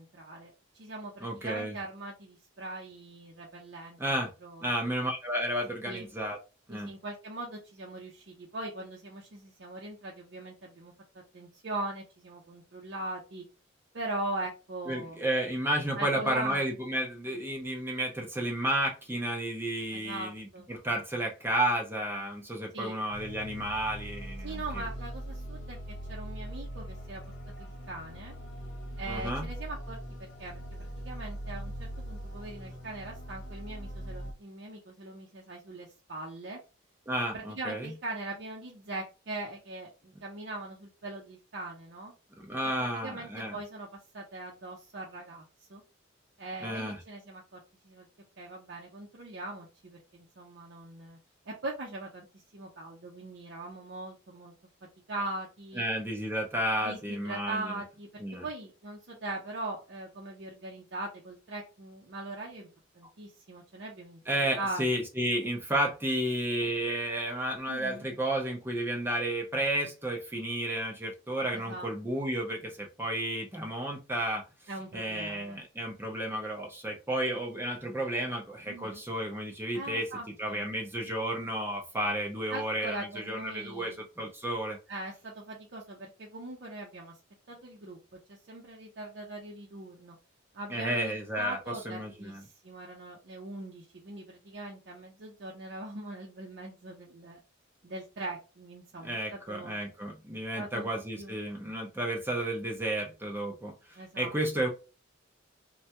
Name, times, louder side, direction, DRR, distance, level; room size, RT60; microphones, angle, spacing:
voice 1, 0.0-4.7 5.8-6.1 6.7-10.9 11.3-13.5 13.9-15.2 16.0-16.7 19.9-20.7 22.7-23.0 24.4-25.8 26.1-27.2 27.6-28.4 29.0-30.0 30.4-36.6 37.3-42.1 42.8-45.4 45.7-45.8 46.4-48.1 48.4-51.2 51.5-54.5 54.8-55.8 56.8-62.7 62.9-64.2 64.5-64.8 67.7-68.1 71.5-72.2 74.7-75.6 78.7-79.0 79.7-80.6 82.5-84.0 84.9-87.1 87.5-88.0 88.3-90.2 90.5-97.4 97.8-99.8 100.5-100.9 101.2-101.4 103.9-104.4, right 2 dB, 60° right, -2 dB, 0.6 m, -41 dB
voice 2, 1.2-1.7 4.0-4.3 4.6-6.4 6.7-6.9 14.9-24.8 29.1-29.5 37.1-37.9 42.4-43.6 46.6-47.0 55.8-57.7 58.2-58.5 64.3-74.4 74.9-80.1 80.4-84.8 90.7-91.6 91.8-92.4 99.0-104.7, right 1 dB, 10° right, 0 dB, 0.5 m, -32 dB
sound 1, 23.1-34.3, equal, 65° left, 1.0 m, -41 dB
3.2 x 2.2 x 2.8 m, 0.31 s
head